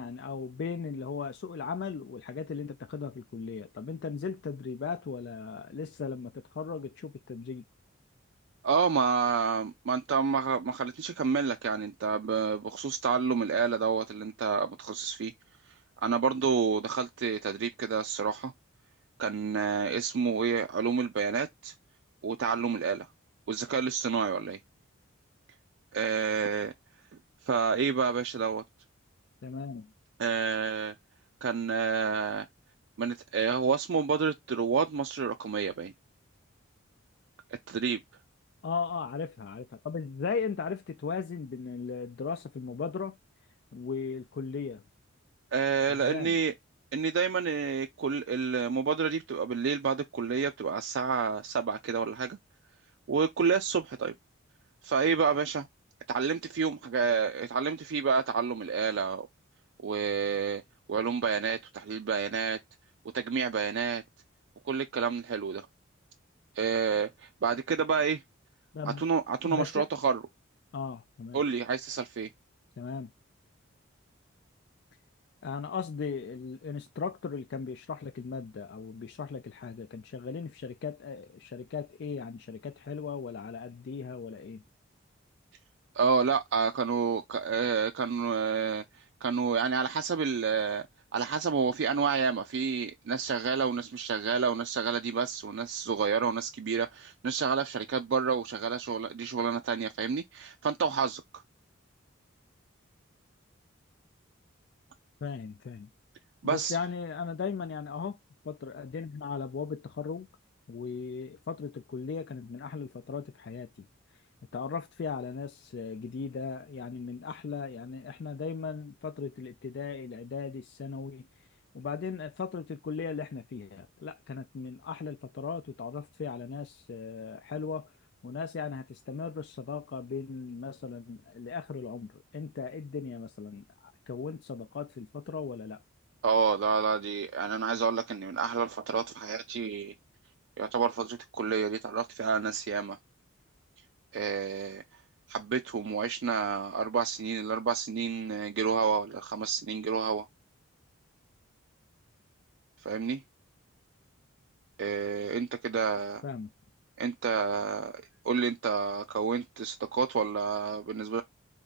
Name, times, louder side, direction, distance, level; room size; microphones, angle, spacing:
voice 1, 0.0-7.6 29.4-29.9 38.6-43.2 43.7-44.8 45.9-46.4 68.7-69.0 69.4-69.9 70.7-71.4 72.8-73.1 75.4-84.6 105.2-105.9 106.4-108.2 108.4-110.3 110.7-113.8 114.5-121.5 121.7-127.9 128.2-135.8 156.2-156.5, left 5 dB, 55° left, 0.3 m, -37 dB
voice 2, 8.6-15.3 16.0-18.5 19.2-21.7 22.2-23.1 23.5-24.6 25.9-26.7 27.4-28.6 30.2-30.9 31.4-32.5 33.0-35.9 37.7-38.0 45.5-46.5 46.9-52.4 53.1-54.1 54.8-55.7 56.1-59.3 59.8-60.6 60.9-62.6 63.1-64.0 64.7-65.7 66.6-68.2 69.0-70.2 71.3-72.3 85.9-88.8 89.2-90.8 91.1-101.2 106.4-106.8 136.2-139.9 140.6-143.0 144.1-144.8 145.3-150.3 152.8-153.2 154.8-156.2 157.0-157.9 158.2-161.2, right 6 dB, 65° right, 0.4 m, -29 dB
3.7 x 3.4 x 3.9 m
head